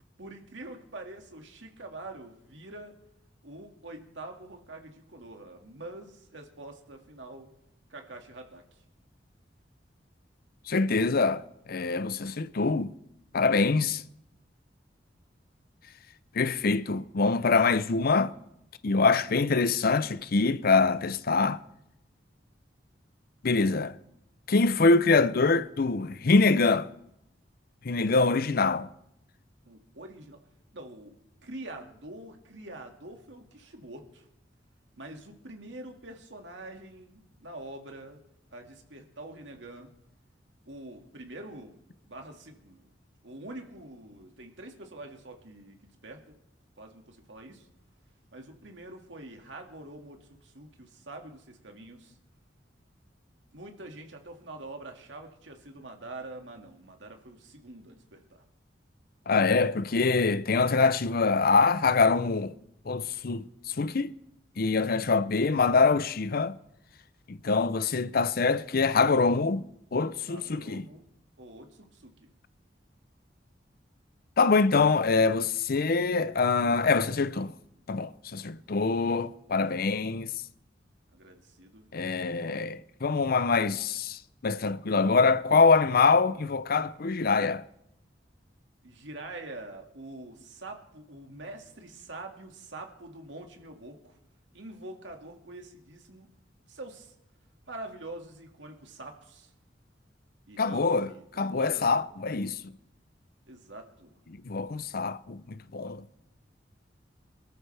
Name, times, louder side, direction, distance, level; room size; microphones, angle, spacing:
voice 1, 0.2-2.9 3.4-7.5 7.9-8.6 29.6-30.4 30.7-31.2 31.4-34.2 34.9-38.2 38.5-39.9 40.7-42.9 43.2-45.8 46.0-46.3 46.8-47.7 48.3-52.2 53.5-58.4 64.9-65.1 70.3-71.0 71.4-72.1 78.8-79.1 81.1-81.9 88.8-94.2 94.5-96.3 96.7-97.1 97.7-99.5 100.5-102.1 103.5-104.2, right 2 dB, 90° right, 2.1 m, -45 dB
voice 2, 10.7-11.4 11.7-12.9 13.3-14.0 16.3-18.3 18.8-21.6 23.4-24.0 24.5-26.9 27.8-28.9 59.3-62.5 62.9-63.4 63.8-64.1 64.6-66.6 67.3-69.6 69.9-70.8 74.4-77.5 77.9-80.3 81.9-87.6 100.6-102.6 104.4-106.0, left 4 dB, 55° left, 0.6 m, -24 dB
23.0 x 13.5 x 3.4 m
head